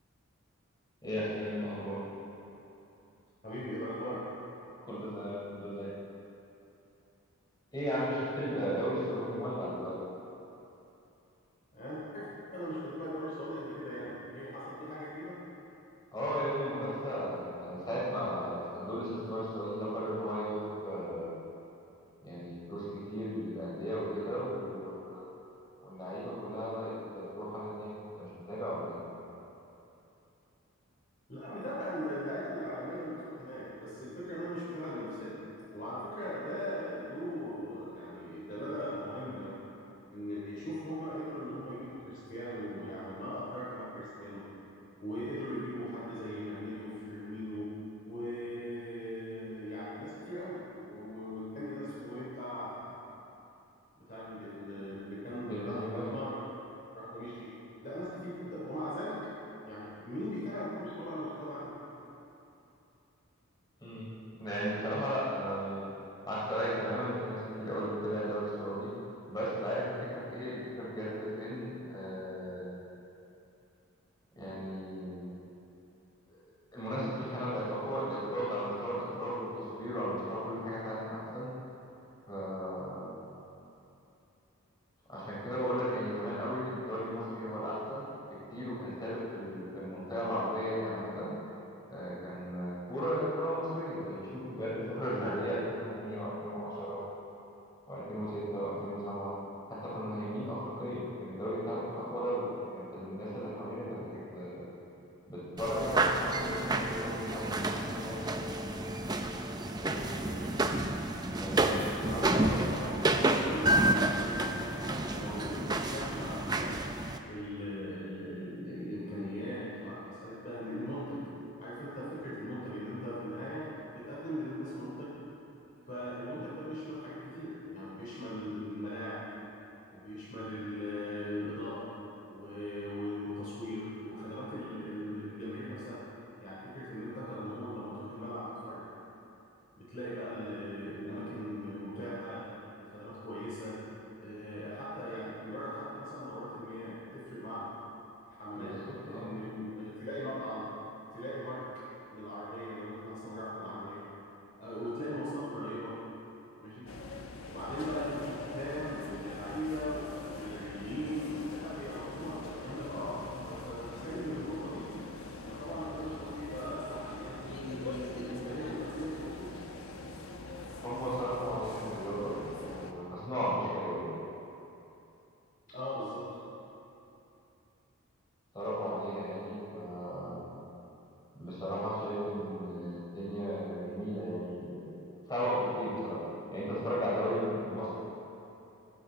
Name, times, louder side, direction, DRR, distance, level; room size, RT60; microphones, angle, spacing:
voice 1, 1.0-2.0 4.8-5.9 7.7-10.0 16.1-21.3 22.2-25.3 25.8-29.0 55.4-56.1 63.8-64.1 64.4-65.8 66.3-68.9 69.3-72.7 74.4-75.2 76.3-76.4 76.7-81.5 82.3-83.2 85.1-88.1 88.5-91.4 91.9-97.0 97.9-99.3 99.7-102.5 102.7-104.6 105.3-108.5 111.3-112.7 148.6-149.3 170.8-172.4 172.6-174.1 178.5-180.4 181.4-184.9 185.3-186.2 186.5-187.9, equal, 20° left, -7 dB, 4.2 m, -36 dB
voice 2, 3.4-4.2 11.7-15.3 31.3-35.3 35.7-39.5 40.1-44.4 45.0-47.7 48.1-53.0 54.1-56.3 56.9-57.5 57.8-59.3 59.6-61.8 104.1-104.2 109.8-110.5 112.0-121.2 121.6-123.6 123.9-125.2 125.8-129.2 129.9-131.9 132.3-136.0 136.4-138.9 139.8-142.5 142.8-143.7 144.2-147.7 148.3-150.7 151.1-151.6 152.1-154.0 154.6-155.9 156.6-156.9 157.5-164.8 165.5-169.6 175.7-176.3, equal, 40° left, -8 dB, 3.6 m, -39 dB
sound 1, 105.6-117.2, right 1 dB, 20° right, 0.6 m, -30 dB
sound 2, 156.9-172.9, left 2 dB, 75° left, 1.1 m, -43 dB
19.0 x 13.5 x 4.0 m, 2.8 s
head